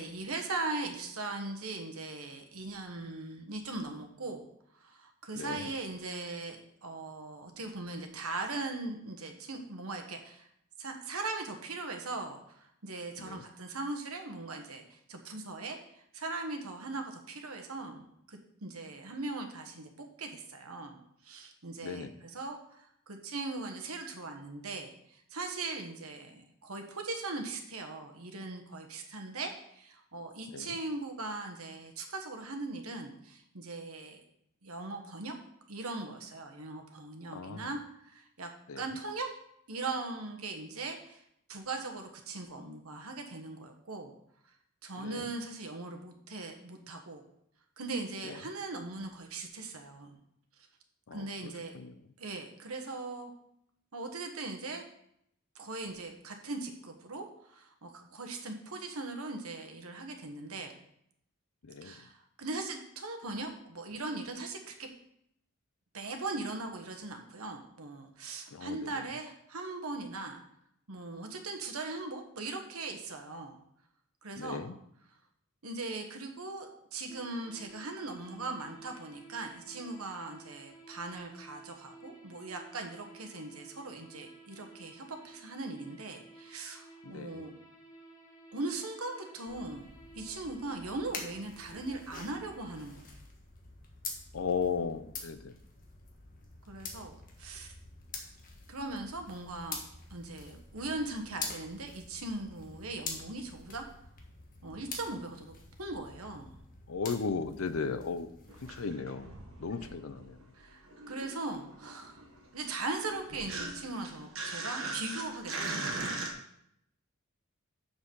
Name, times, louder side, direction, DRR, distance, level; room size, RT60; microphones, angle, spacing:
voice 1, 0.0-4.4 4.7-10.5 10.8-21.0 21.2-34.2 34.6-35.3 35.7-38.5 38.8-39.3 39.7-41.2 41.5-44.1 44.8-47.2 47.8-50.2 51.1-51.7 52.2-53.3 53.9-54.8 55.5-60.7 61.8-64.9 65.9-70.4 70.9-73.6 74.2-74.6 75.6-87.5 88.5-89.8 90.1-93.1 96.7-97.7 98.7-99.8 100.1-103.8 104.6-106.6 109.8-109.9 110.5-112.2 112.5-115.9, right 3 dB, 85° right, 4 dB, 1.4 m, -40 dB
voice 2, 5.3-5.7 13.2-13.5 21.8-22.1 30.5-30.7 37.3-37.7 38.7-38.8 45.0-45.2 48.3-48.4 51.1-51.9 61.6-62.0 68.5-68.8 74.4-74.7 87.0-87.5 94.3-95.5 106.9-108.3 108.6-109.3 109.6-110.4, left 5 dB, 75° left, 12 dB, 0.6 m, -36 dB
sound 1, 77.1-92.8, right 3 dB, 15° left, 1.2 m, -54 dB
sound 2, 89.5-108.9, left 4 dB, 40° left, 1.5 m, -46 dB
sound 3, 108.5-110.4 110.7-116.3, right 2 dB, 65° right, 1.6 m, -40 dB
7.0 x 6.6 x 5.5 m, 0.73 s
head